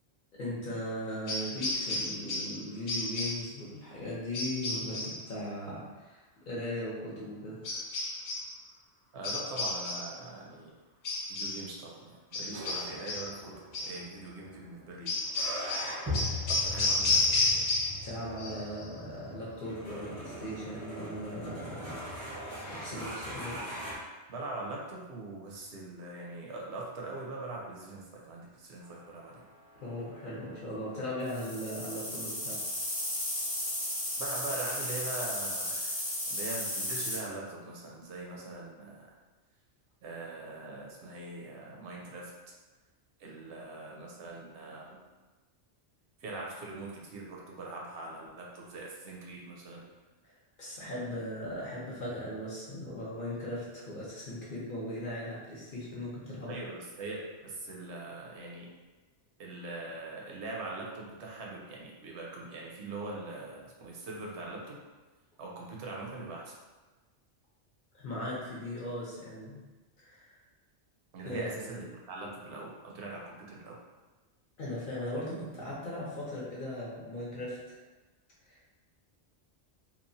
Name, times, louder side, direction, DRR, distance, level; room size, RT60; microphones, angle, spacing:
voice 1, 0.3-7.8 8.1-8.2 18.0-23.6 29.8-32.6 50.2-50.3 50.6-56.6 67.9-69.6 70.0-70.4 71.2-71.8 74.6-77.8 78.4-78.7, left 1 dB, 55° left, -6 dB, 0.7 m, -38 dB
sound 1, 1.3-2.6 2.9-3.5 4.3-5.2 7.6-8.5 9.2-10.2 11.0-11.7 12.3-13.3 13.7-14.0 15.1-18.1 18.4-18.9, left 2 dB, 90° left, 0.9 m, -32 dB
voice 2, 9.1-10.7 11.3-13.5 13.8-15.2 16.5-17.7 24.3-29.4 34.2-36.0 36.3-39.1 40.0-42.3 43.2-45.0 46.2-49.9 56.5-58.7 59.4-64.8 65.4-66.5 71.1-71.8 72.1-73.8, right 2 dB, 75° right, -2 dB, 0.8 m, -42 dB
sound 2, 12.5-24.0, left 1 dB, 20° right, 0.4 m, -41 dB
sound 3, 31.2-37.2, left 1 dB, 15° left, 0.7 m, -34 dB
2.9 x 2.1 x 2.6 m, 1.2 s
omnidirectional pair, 1.2 m